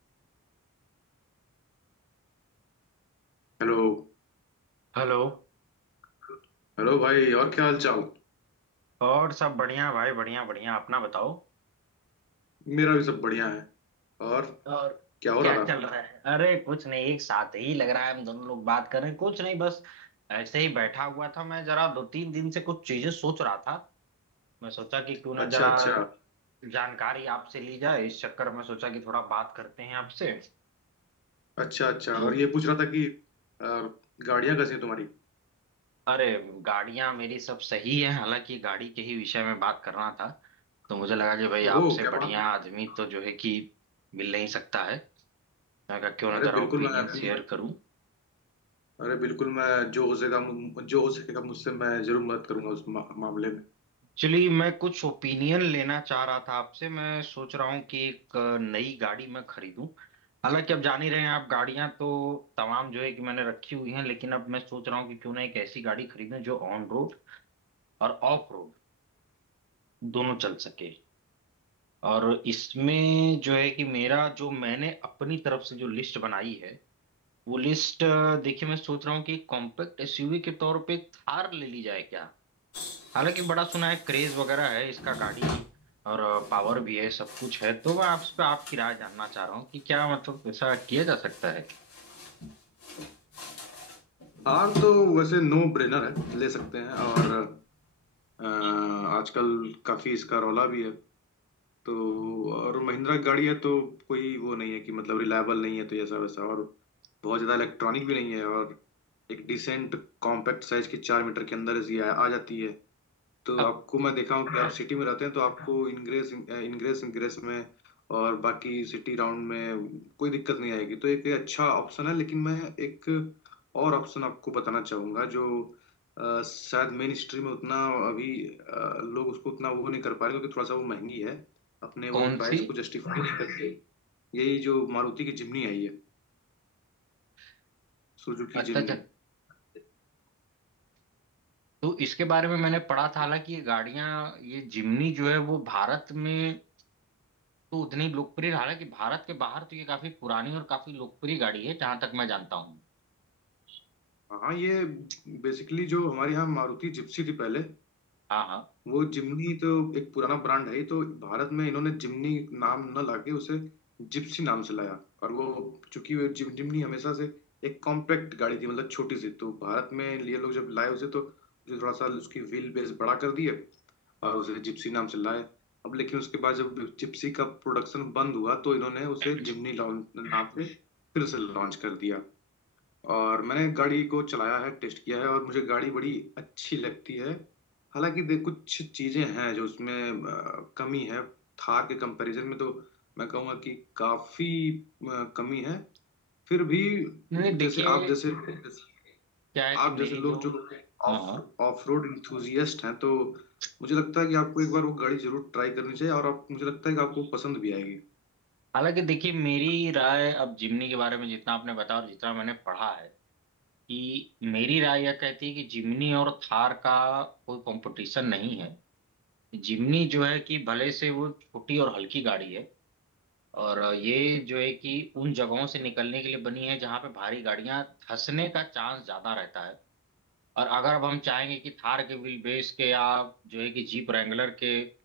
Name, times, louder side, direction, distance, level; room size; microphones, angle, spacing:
voice 1, 3.6-4.0 6.2-6.4 6.8-8.1 12.7-13.7 14.2-14.6 15.2-15.7 25.4-26.0 31.6-33.1 33.6-33.9 34.2-35.1 41.6-42.4 42.9-43.0 46.3-47.3 49.0-53.6 94.4-97.6 98.4-101.0 101.9-106.7 107.2-108.8 109.3-112.7 113.5-117.7 118.1-123.3 123.7-125.7 126.2-131.4 132.0-133.8 134.3-135.9 138.3-139.0 154.3-157.7 158.9-163.7 164.0-167.3 167.6-171.3 171.7-173.7 174.2-175.4 175.8-180.8 181.1-182.2 183.0-186.3 186.6-187.4 187.9-191.3 191.6-192.8 193.2-195.8 196.5-198.8 199.7-203.4 203.8-208.0, left 5 dB, 50° left, 0.4 m, -29 dB
voice 2, 4.9-5.4 9.0-11.4 14.7-14.9 15.4-23.8 24.6-26.0 26.6-30.5 32.1-32.3 36.1-40.3 40.9-43.6 44.1-45.0 45.9-47.7 54.2-60.1 60.4-67.4 68.0-68.7 70.0-71.0 72.0-76.8 77.5-81.0 81.3-82.3 83.1-85.6 86.1-91.6 98.6-98.7 113.6-113.7 114.6-114.7 132.1-132.7 137.4-137.5 138.5-139.0 141.8-146.6 147.7-152.8 153.7-153.8 158.3-158.6 179.2-179.5 197.3-198.1 199.5-200.5 201.1-201.4 208.7-213.1 213.9-218.8 219.5-221.3 221.7-222.6 223.5-229.8 230.6-234.9, right 6 dB, 60° right, 0.3 m, -29 dB
sound 1, 82.7-89.4 89.8-90.1 90.3-92.5 92.8-95.0 95.3-97.6 97.8-98.0 98.4-98.6, left 1 dB, 85° left, 1.2 m, -37 dB
3.2 x 2.9 x 2.2 m
head